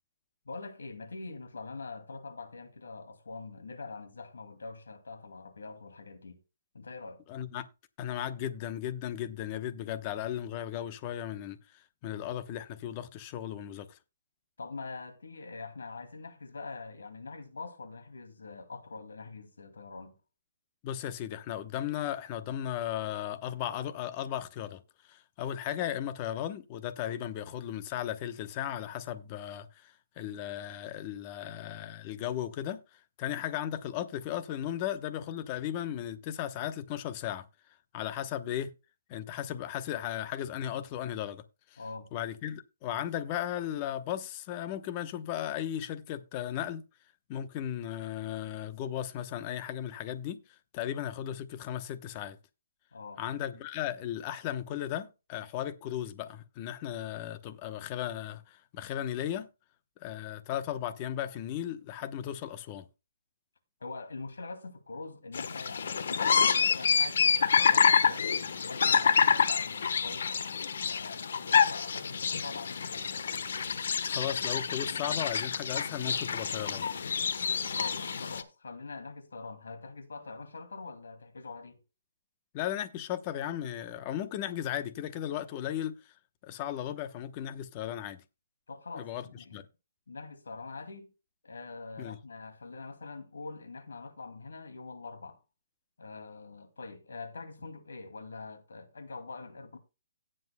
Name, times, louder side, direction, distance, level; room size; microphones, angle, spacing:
voice 1, 0.5-6.4 6.7-7.2 14.6-20.2 41.8-42.1 52.9-53.2 63.8-68.3 68.6-70.4 70.9-73.2 77.8-81.8 88.7-89.6 90.1-91.1 91.4-95.4 96.0-99.8, left 3 dB, 90° left, 2.3 m, -44 dB
voice 2, 7.3-7.7 8.0-11.6 12.0-14.0 20.8-24.8 25.1-37.4 37.9-38.7 39.1-41.4 41.7-41.8 42.1-46.8 47.3-52.4 53.2-59.5 60.0-62.9 74.1-76.9 82.5-86.1 86.4-88.2 88.9-89.6 92.0-92.2, left 11 dB, 25° left, 0.8 m, -36 dB
sound 1, 65.3-78.4, left 6 dB, 60° left, 1.1 m, -27 dB
17.5 x 7.8 x 2.2 m
hypercardioid pair, 165°, 0 cm